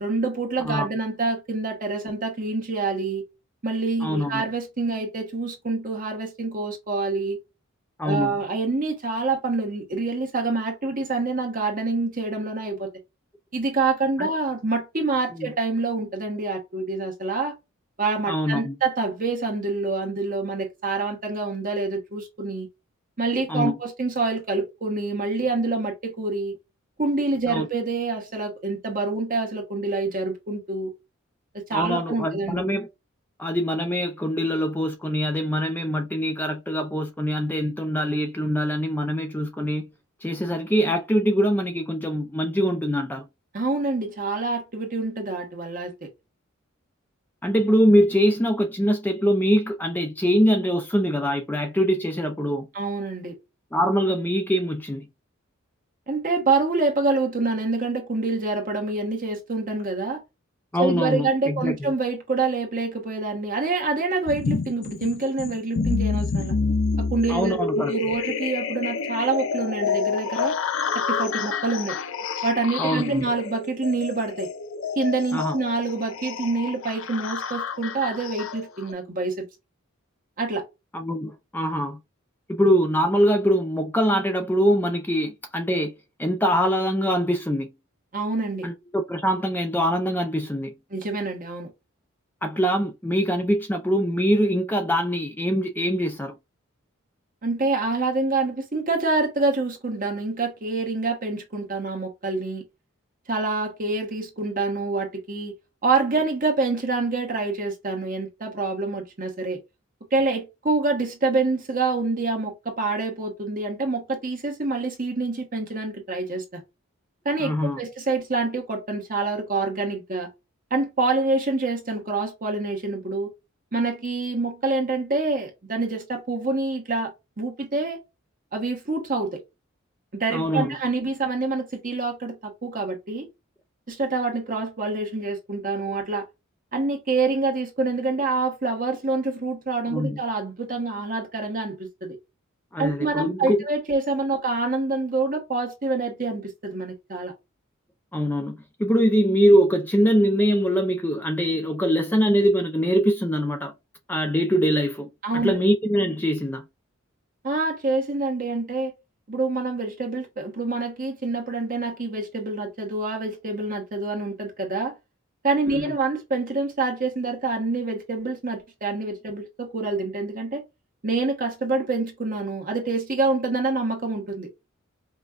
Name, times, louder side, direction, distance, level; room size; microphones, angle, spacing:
voice 1, 0.0-3.2 3.6-7.4 8.0-12.9 13.5-17.5 18.0-22.7 23.2-26.5 27.0-30.9 31.5-32.6 43.5-45.9 52.7-53.3 56.1-60.2 60.8-66.5 67.0-70.5 70.9-72.0 72.4-74.5 75.0-79.5 80.4-80.6 88.1-88.7 90.9-91.7 97.4-102.6 103.3-105.5 105.8-109.6 110.1-116.6 117.2-120.3 120.7-123.3 123.7-128.0 128.5-129.4 130.1-133.3 133.9-136.2 136.7-142.2 142.8-147.3 155.2-155.6 157.4-158.9 159.3-164.9 165.4-170.6 171.0-174.5, right 3 dB, 40° right, 1.2 m, -26 dB
voice 2, 4.0-4.4 8.0-8.3 14.2-14.3 15.3-15.5 18.3-18.8 23.5-23.7 27.5-27.7 31.7-32.9 33.4-39.9 40.2-43.3 47.4-52.7 53.7-55.1 60.7-61.9 67.3-67.9 72.8-73.3 75.3-75.5 80.9-82.0 82.5-85.9 86.2-87.7 88.6-90.7 92.4-96.3 117.4-117.8 130.3-130.7 135.9-136.0 139.9-140.2 142.7-143.6 148.1-153.7 154.1-156.7 165.7-165.9, equal, 10° left, 0.5 m, -23 dB
sound 1, 64.3-78.9, left 5 dB, 65° left, 0.5 m, -28 dB
5.2 x 2.2 x 2.4 m
head